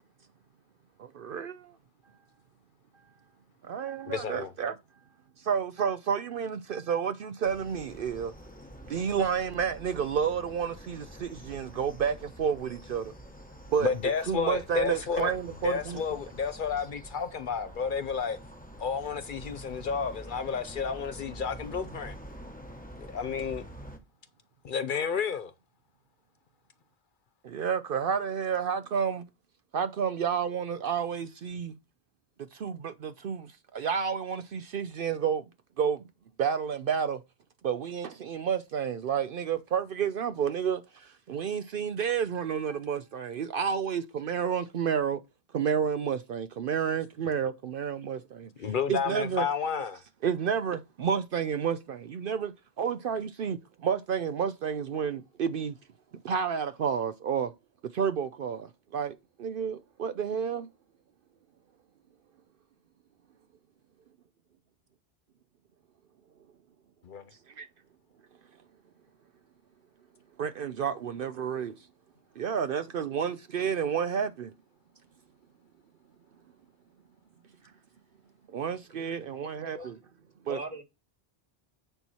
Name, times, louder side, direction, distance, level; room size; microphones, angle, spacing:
voice 1, 1.0-1.7 3.6-4.8 5.4-8.3 8.9-13.1 13.7-13.9 14.3-16.0 27.4-29.3 29.7-31.8 32.5-35.5 35.8-36.0 36.4-37.2 37.6-45.2 45.5-49.5 50.2-55.8 56.2-57.5 57.9-60.7 67.6-67.7 70.4-71.8 72.4-74.5 78.5-79.9 80.5-80.6, right 7 dB, 65° right, 0.8 m, -30 dB
voice 2, 4.1-4.5 13.8-15.3 15.6-18.4 18.8-22.2 23.0-23.7 24.6-25.5 48.6-50.0 67.0-67.2, left 6 dB, 55° left, 0.8 m, -31 dB
sound 1, 7.4-24.0, equal, 10° left, 1.2 m, -47 dB
voice 3, 79.4-80.0 80.5-80.8, right 1 dB, 40° right, 1.7 m, -41 dB
8.9 x 4.5 x 4.2 m
omnidirectional pair, 1.0 m